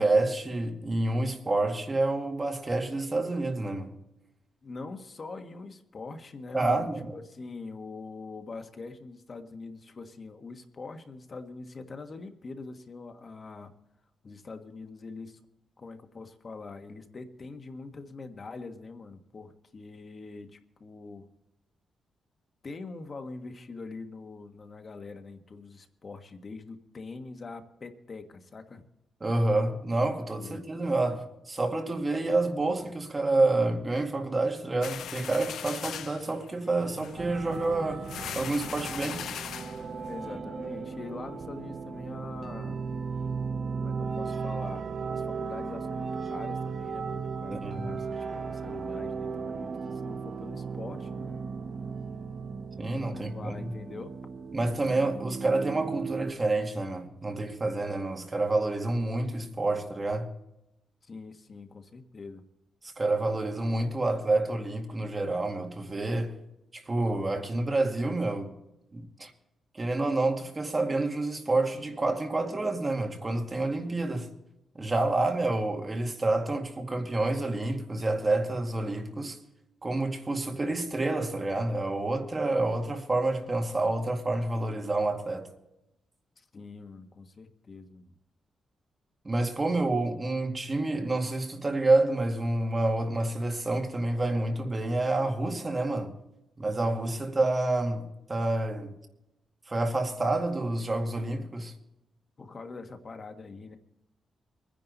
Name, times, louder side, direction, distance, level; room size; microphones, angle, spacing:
voice 1, 0.0-3.9 6.5-7.2 29.2-39.3 47.5-47.9 52.8-53.7 54.5-60.3 63.0-66.4 66.7-68.5 68.9-69.3 69.7-74.3 74.8-79.4 79.8-85.5 89.2-96.1 96.6-98.9 99.7-101.7, right 2 dB, 25° right, 2.1 m, -28 dB
voice 2, 4.6-13.7 14.2-15.4 15.8-21.3 22.6-28.8 30.4-30.6 31.1-31.2 40.1-42.8 43.8-51.5 53.1-54.1 61.0-62.4 86.4-88.2 102.4-103.8, left 3 dB, 40° left, 1.5 m, -43 dB
sound 1, 34.8-40.3, left 9 dB, 85° left, 0.6 m, -40 dB
sound 2, 37.2-56.3, right 5 dB, 40° right, 0.8 m, -36 dB
23.5 x 10.5 x 4.1 m
cardioid pair, 115°, 0 cm